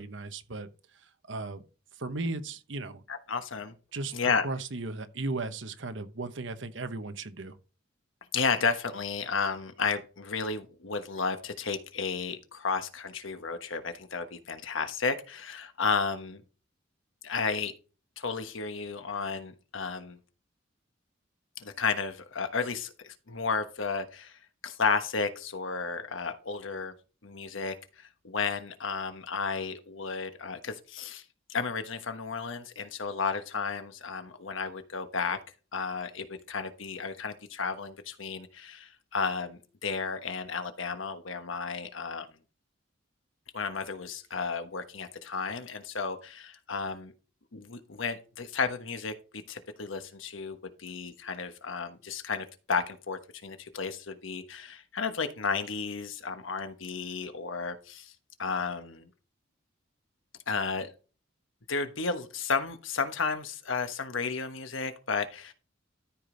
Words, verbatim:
nice, but, uh, for me, it's, you know, Awesome. just Yeah. across the U U S is kind of one thing I think everyone should do. Yeah, definitely. Um, I really would love to take a cross country road trip. I think that would be fantastic. Um, I totally hear you on um, the kind of, uh, or at least more of the classics or uh, older music when um, I would, because I'm originally from New Orleans, and so a lot of times um, when I would go back, uh, it would kind of be I would kind of be traveling between um, there and Alabama, where my um, where my mother was uh, working at the time, and so um, w- when the type of music we typically listen to would be kind of um, just kind of back and forth between the two places would be kind of like nineties um, R and B or um, uh, there'd be a l- some sometimes uh, some radio music, but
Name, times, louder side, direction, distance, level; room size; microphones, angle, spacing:
voice 1, 0.0-1.6 2.0-3.0 3.9-7.6, right 3 dB, 65° right, 1.0 m, -36 dB
voice 2, 3.1-3.7 4.1-4.5 8.3-16.4 17.2-17.7 18.2-20.2 21.6-26.9 27.2-31.2 31.5-35.4 35.7-42.3 43.5-47.1 47.5-58.1 58.4-59.1 60.5-60.9 61.7-65.5, left 5 dB, 85° left, 1.3 m, -33 dB
13.0 x 5.2 x 3.9 m
head